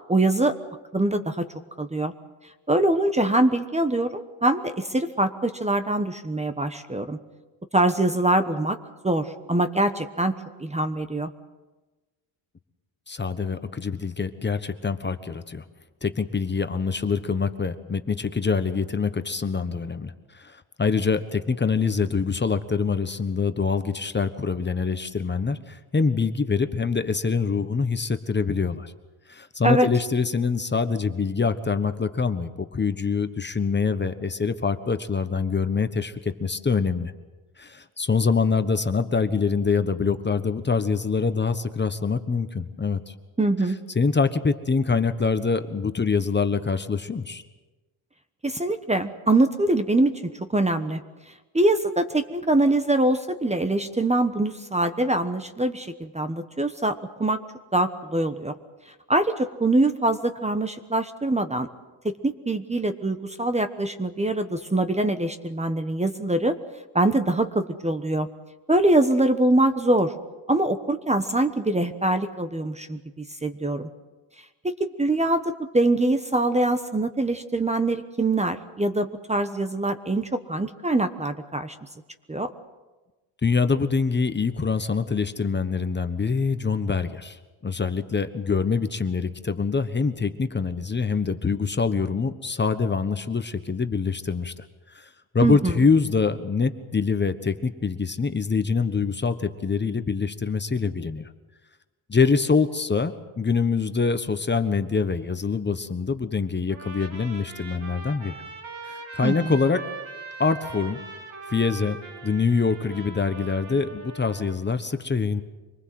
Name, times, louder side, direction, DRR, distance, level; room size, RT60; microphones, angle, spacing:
voice 1, 0.1-0.6 0.9-1.4 1.8-2.1 2.7-7.2 7.7-8.8 9.0-10.3 10.6-11.3 29.6-29.9 43.4-43.8 48.4-50.2 50.5-51.0 51.5-57.4 57.7-58.6 59.1-61.7 62.0-66.6 66.9-68.3 68.7-70.1 70.5-73.9 74.6-81.8 82.3-82.5 95.4-95.7 109.2-109.5, right 2 dB, 15° right, 10 dB, 1.1 m, -23 dB
voice 2, 13.1-15.6 16.0-28.9 29.3-37.1 37.6-43.1 43.9-47.4 83.4-94.6 94.9-95.1 95.3-101.3 102.1-108.4 108.8-109.9 110.4-111.0 111.5-112.0 112.2-115.4, left 5 dB, 20° left, 9 dB, 1.2 m, -25 dB
Trumpet, 106.7-114.6, right 4 dB, 65° right, 6.0 m, -40 dB
25.5 x 20.0 x 7.8 m, 1.2 s
cardioid pair, 105°, 49 cm